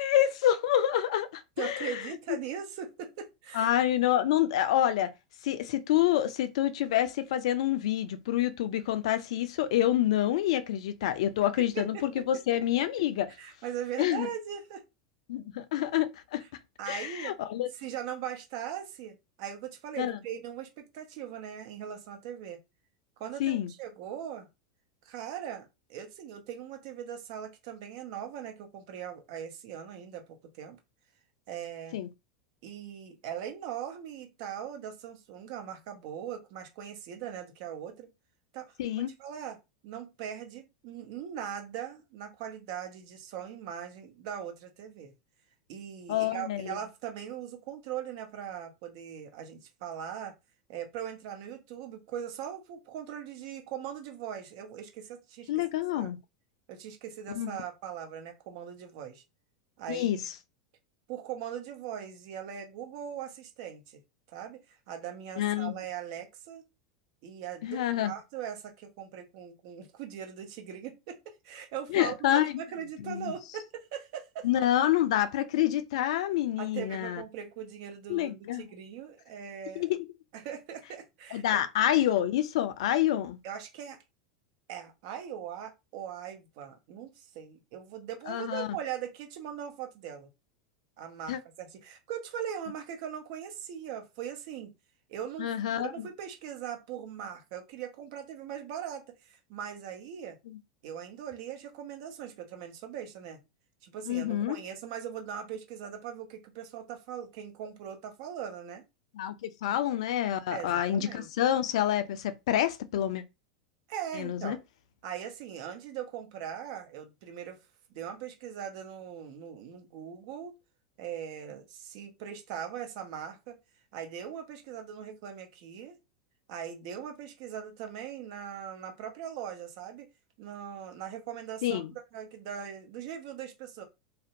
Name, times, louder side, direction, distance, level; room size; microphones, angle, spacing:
voice 1, 0.0-2.0 2.3-2.4 3.5-5.1 5.4-13.3 14.0-14.3 15.3-16.4 16.9-17.7 20.0-20.2 23.4-23.7 31.9-32.1 38.8-39.1 46.1-46.8 55.5-56.2 57.4-57.5 59.9-60.2 65.4-65.8 67.6-68.1 71.9-72.5 73.1-73.3 74.4-77.2 78.1-78.6 79.8-80.1 81.3-83.4 88.3-88.7 91.3-91.4 95.4-95.9 100.5-100.6 104.1-104.6 109.1-113.2 114.1-114.6 131.6-131.9, left 12 dB, 65° left, 0.4 m, -27 dB
voice 2, 1.6-3.7 11.6-12.0 13.4-14.8 16.8-17.3 17.7-22.6 23.2-24.4 25.0-30.8 31.5-32.0 32.6-38.1 38.5-38.7 39.2-39.6 39.8-45.1 45.7-50.3 50.7-55.6 55.9-56.1 56.7-59.2 59.8-60.2 61.1-64.0 64.3-66.6 67.2-74.5 76.6-79.9 80.3-81.6 83.4-84.0 84.7-90.3 91.0-94.7 95.1-100.4 100.8-103.4 103.8-108.8 109.7-109.8 110.5-111.3 113.9-114.6 115.0-117.6 117.9-120.6 121.0-123.6 123.9-126.0 126.5-130.1 130.4-131.8 132.1-133.8, right 9 dB, 55° right, 0.8 m, -40 dB
2.6 x 2.1 x 2.5 m
hypercardioid pair, 90°, 3 cm